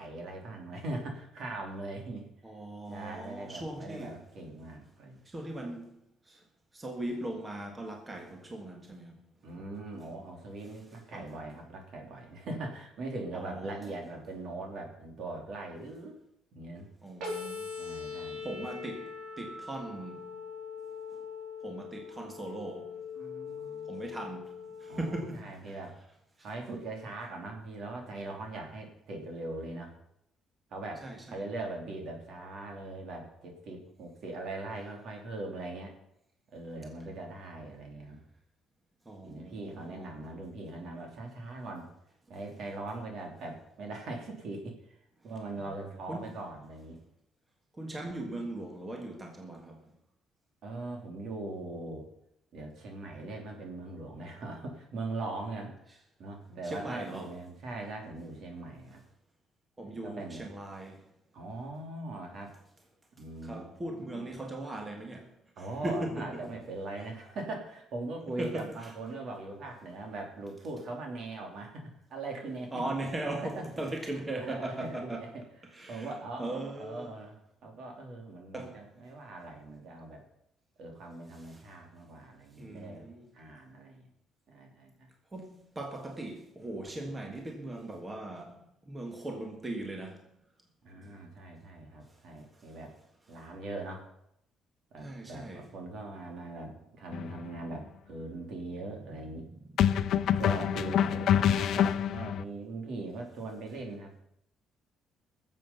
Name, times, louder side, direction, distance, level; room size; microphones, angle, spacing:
voice 1, 0.0-2.3 2.9-5.2 9.4-16.1 16.5-16.9 17.8-18.5 23.2-24.0 24.9-26.0 26.4-29.9 30.7-35.9 36.5-38.2 39.2-41.9 42.3-44.8 45.2-47.0 50.6-52.0 52.5-55.7 56.2-59.0 59.8-60.5 61.3-62.5 63.2-64.3 65.6-72.8 73.4-73.7 74.1-80.2 80.8-83.1 83.3-84.1 84.5-85.1 90.8-92.9 93.3-94.0 94.9-99.5 100.3-104.2, right 2 dB, 65° right, 3.2 m, -41 dB
voice 2, 2.4-4.3 5.2-6.0 6.3-6.4 6.7-9.2 11.1-11.3 13.3-13.9 17.0-17.7 18.4-20.4 21.6-23.0 23.9-25.8 31.0-31.5 39.0-40.1 46.1-46.4 47.8-49.8 56.6-57.3 59.8-61.1 63.4-66.5 68.4-68.9 72.7-75.3 75.7-76.1 76.4-77.1 78.5-78.8 81.3-81.6 82.6-83.3 85.3-90.3 95.0-95.7, right 1 dB, 20° right, 1.6 m, -39 dB
sound 1, 17.2-25.2, left 5 dB, 85° right, 4.0 m, -41 dB
sound 2, 97.1-97.4 99.8-102.4, left 9 dB, 65° left, 0.6 m, -26 dB
20.0 x 7.6 x 5.6 m
cardioid pair, 120°, 0 cm